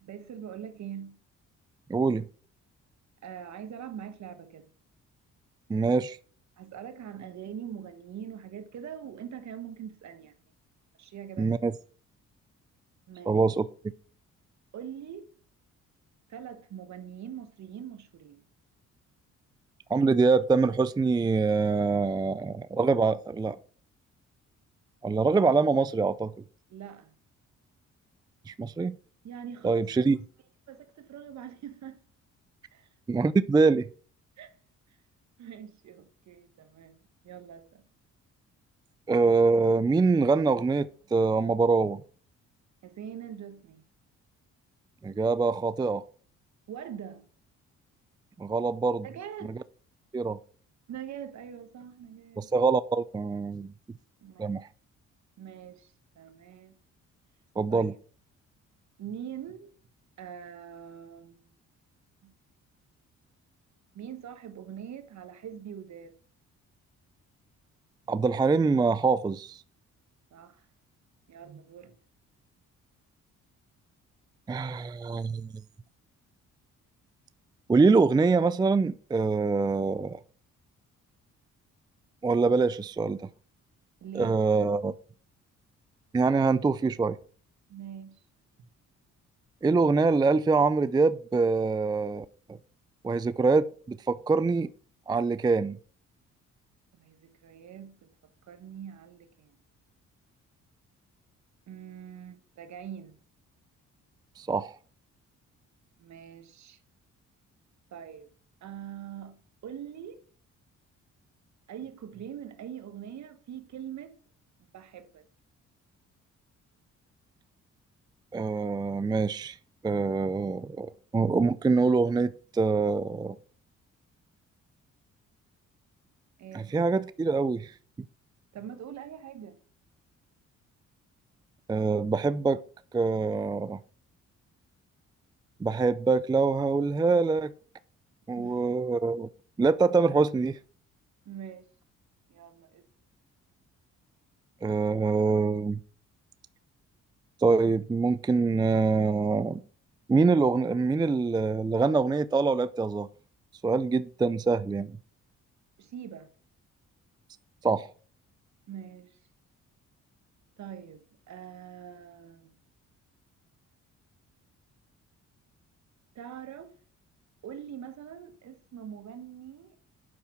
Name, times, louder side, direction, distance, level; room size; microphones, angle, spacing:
voice 1, 0.0-1.2 3.2-4.7 6.6-10.4 11.0-11.5 13.1-13.6 14.7-15.3 16.3-18.4 26.7-27.1 29.2-30.2 30.7-32.0 32.7-32.9 34.4-34.5 34.9-35.0 35.4-37.8 42.8-43.8 46.7-47.3 49.0-49.6 50.9-52.5 54.2-54.6 55.4-56.8 57.7-58.0 59.0-59.7 60.2-61.5 62.2-62.3 63.9-66.1 70.3-70.7 71.3-71.9 84.0-84.4 87.7-88.2 96.9-98.1 98.5-99.6 101.7-103.2 106.0-106.8 107.9-108.3 108.6-110.2 111.7-114.2 114.7-115.2 126.4-126.7 128.5-129.6 138.4-138.6 141.2-141.7 142.3-142.8 155.8-156.3 158.7-159.2 160.6-162.6 166.1-166.7 167.4-169.7, right 9 dB, 65° right, 1.4 m, -43 dB
voice 2, 1.9-2.3 5.7-6.2 11.4-11.7 13.3-13.7 19.9-23.6 25.0-26.3 28.5-29.0 29.6-30.2 33.1-33.9 39.1-42.0 45.0-46.0 48.4-49.1 50.1-50.4 52.4-53.7 54.4-54.7 57.6-57.9 68.1-69.6 74.5-75.5 77.7-80.2 82.2-83.3 84.1-84.9 86.1-87.2 89.6-92.3 93.0-94.7 95.1-95.8 104.4-104.8 118.3-119.6 119.8-123.3 126.5-127.7 131.7-132.6 132.9-133.8 135.6-137.5 138.3-139.3 139.6-140.6 144.6-145.8 147.4-149.6 150.1-153.1 153.6-154.9 157.6-157.9, right 4 dB, 15° right, 0.4 m, -24 dB
8.6 x 5.8 x 5.6 m
cardioid pair, 90°, 30 cm